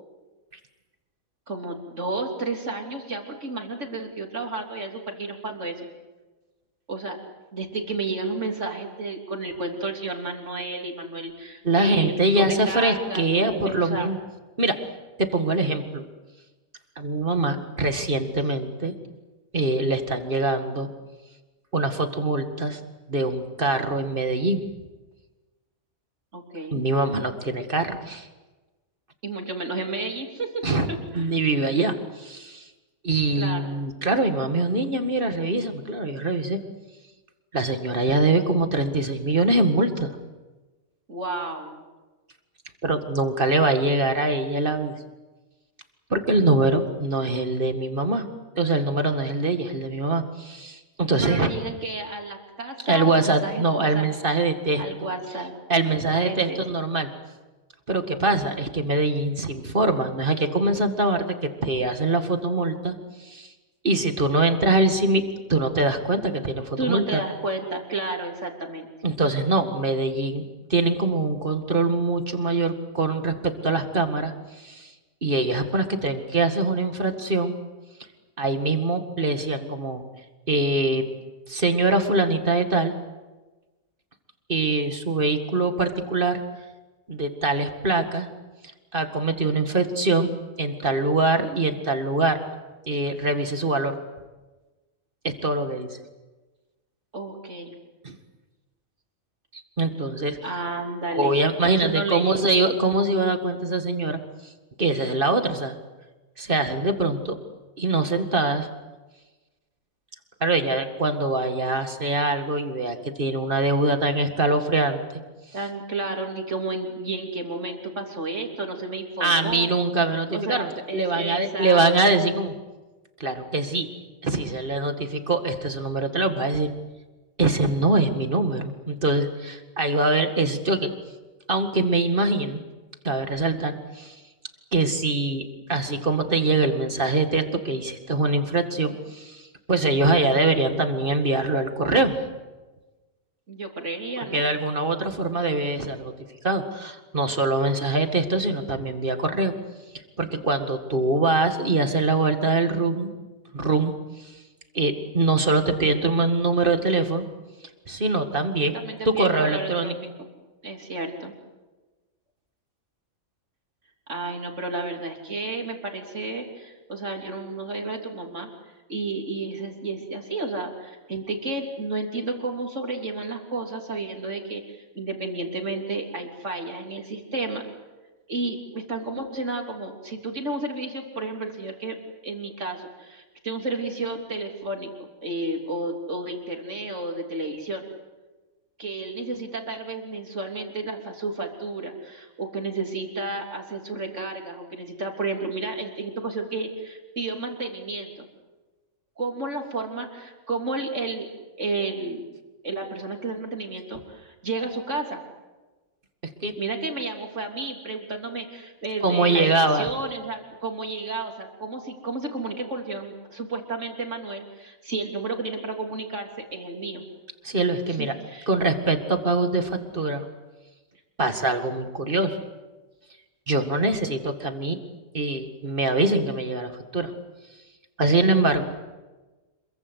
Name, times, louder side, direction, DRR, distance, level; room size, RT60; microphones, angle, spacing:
voice 1, 1.5-5.8 6.9-7.2 7.5-14.1 26.3-26.9 29.2-30.8 31.1-31.3 33.4-33.7 41.1-41.8 51.2-54.2 54.8-55.5 55.8-56.6 66.8-68.9 97.1-97.7 100.4-102.6 115.5-119.7 120.3-121.9 143.5-144.4 158.7-160.1 160.6-161.3 164.1-168.5 168.9-177.6 178.3-182.0 182.2-184.9 185.2-187.8 188.8-198.3 199.2-201.3 201.6-202.2 202.6-205.2 206.6-217.0 218.0-218.5, right 3 dB, 60° right, 2 dB, 3.6 m, -31 dB
voice 2, 11.6-14.2 14.6-14.8 15.2-16.1 17.0-18.9 19.5-20.9 21.7-22.8 23.1-24.6 26.7-28.3 30.6-30.9 31.1-32.6 33.0-36.6 37.5-40.2 42.8-44.9 46.1-48.2 48.6-51.5 52.8-54.8 55.7-57.1 57.9-63.5 63.8-65.2 65.5-67.2 69.0-70.4 70.7-74.9 75.2-77.5 78.4-80.0 80.5-81.1 81.5-82.9 84.5-86.4 87.1-88.3 88.9-90.3 90.6-92.4 92.9-94.0 95.2-96.0 98.0-98.2 99.5-100.4 101.1-104.2 104.8-105.8 106.4-107.4 107.8-108.7 110.4-115.0 119.2-122.5 123.2-123.9 124.2-126.7 127.4-130.9 131.5-132.6 133.0-134.2 134.7-142.2 144.3-146.1 146.4-149.5 150.2-153.1 153.5-153.9 154.2-154.3 154.7-157.3 157.9-158.8 159.0-160.0 206.4-206.5 209.0-209.9 217.4-218.1 218.5-220.3 221.2-222.4 223.5-224.8 225.1-227.1 228.0-228.6, right 2 dB, 40° right, 7 dB, 2.2 m, -23 dB
27.0 x 22.5 x 8.1 m, 1.2 s
omnidirectional pair, 1.4 m